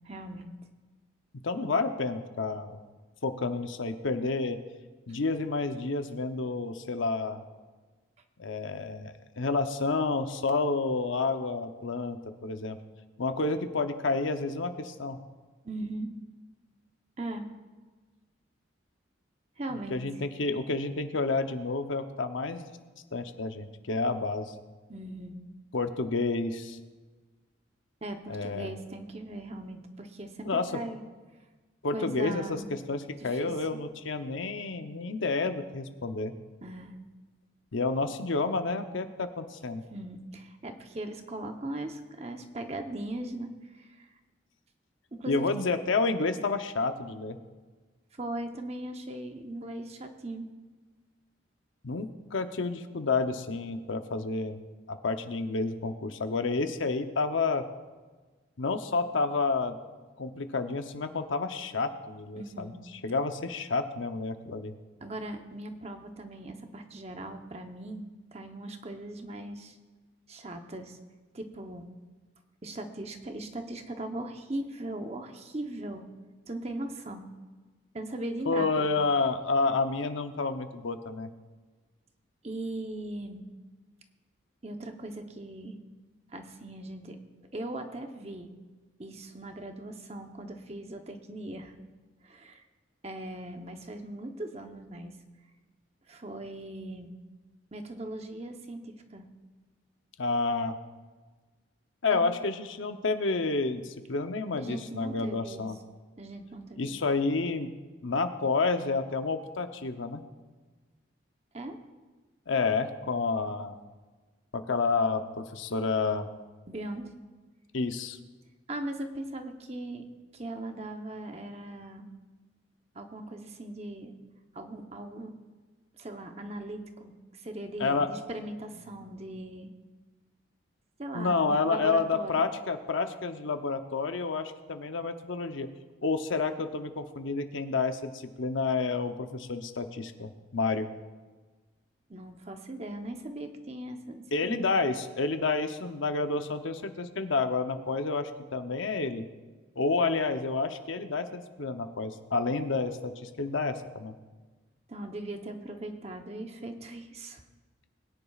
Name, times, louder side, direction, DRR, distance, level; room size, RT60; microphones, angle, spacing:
voice 1, 0.0-0.5 15.6-16.1 17.2-17.5 19.6-20.0 24.9-25.4 28.0-31.0 31.9-32.6 33.2-33.6 36.6-37.0 39.9-44.1 45.1-45.7 48.2-50.5 62.4-62.8 65.0-69.8 70.3-71.0 71.3-71.9 72.6-76.1 76.5-77.3 77.9-78.9 82.4-83.4 84.6-85.8 86.3-87.2 87.5-88.5 89.0-91.7 92.2-92.6 93.0-95.1 96.1-97.1 97.7-99.3 102.1-102.3 104.6-105.6 106.2-107.0 111.5-111.8 116.7-117.1 118.7-120.1 120.3-122.1 122.9-124.1 124.5-125.3 126.0-129.7 131.0-132.5 142.1-144.7 150.0-150.2 154.9-157.4, right 1 dB, 30° right, 5 dB, 0.9 m, -39 dB
voice 2, 1.4-2.8 3.2-4.6 5.1-7.4 8.4-12.8 13.2-15.2 19.9-22.7 23.1-24.5 25.7-26.8 28.3-28.7 30.5-30.7 31.8-32.6 32.9-36.3 37.7-39.8 45.3-47.4 51.8-54.5 54.9-57.6 58.6-59.7 60.2-62.7 63.0-64.7 78.5-81.3 100.2-100.8 102.0-105.8 106.8-107.7 108.0-110.2 112.5-113.8 114.5-116.3 117.7-118.2 127.8-128.1 131.1-135.7 136.0-140.9 144.3-149.3 149.8-154.1, left 3 dB, 80° left, 8 dB, 0.8 m, -29 dB
21.0 x 10.0 x 2.4 m, 1.3 s
head